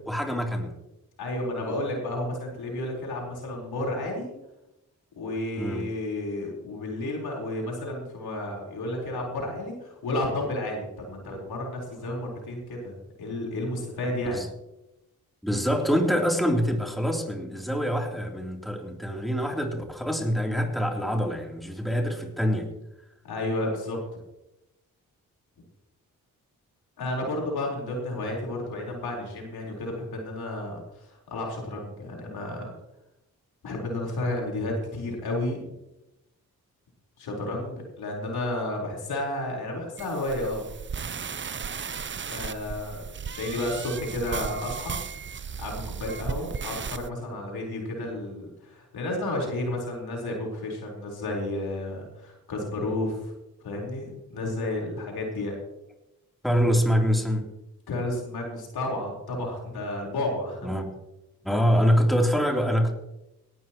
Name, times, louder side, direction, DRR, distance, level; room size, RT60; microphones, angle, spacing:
voice 1, 0.1-0.7 5.6-5.9 14.3-14.5 15.4-22.7 56.4-57.5 60.6-60.9 61.4-62.9, equal, ahead, 1 dB, 3.3 m, -25 dB
voice 2, 1.2-4.3 5.2-14.4 23.2-24.0 27.0-32.7 33.6-35.6 37.2-40.7 42.3-43.0 43.3-45.0 45.6-53.3 53.6-55.5 57.9-60.7, left 1 dB, 80° left, -1 dB, 4.3 m, -32 dB
sound 1, 40.0-47.1, right 6 dB, 30° right, 0.6 m, -35 dB
18.5 x 12.5 x 3.0 m, 0.92 s
supercardioid pair, 45°, 37 cm